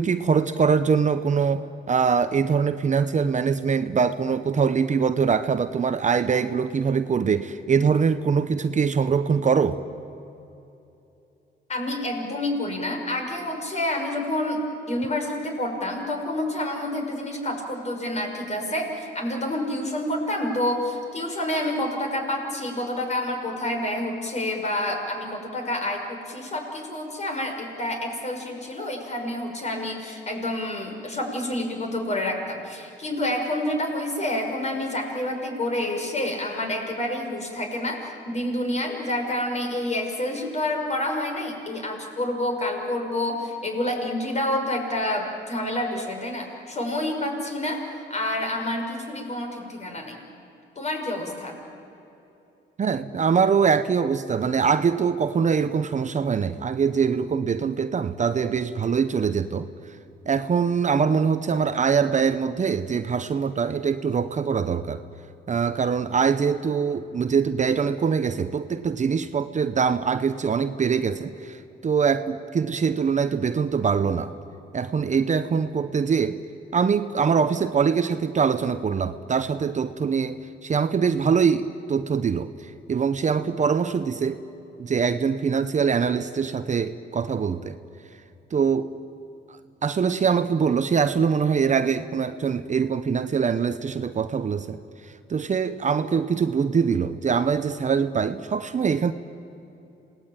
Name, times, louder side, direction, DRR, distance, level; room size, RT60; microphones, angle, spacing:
voice 1, 0.0-9.8 52.8-59.7 60.3-65.0 65.5-74.3 74.7-76.4 76.7-84.4 84.8-87.8 88.5-88.9 89.8-94.8 95.0-99.1, right 6 dB, 40° right, 11 dB, 0.8 m, -23 dB
voice 2, 11.7-47.8 48.1-50.2 50.8-51.6, left 1 dB, 35° left, 2 dB, 5.9 m, -28 dB
27.5 x 19.0 x 9.0 m, 2.9 s
cardioid pair, 90°, 20 cm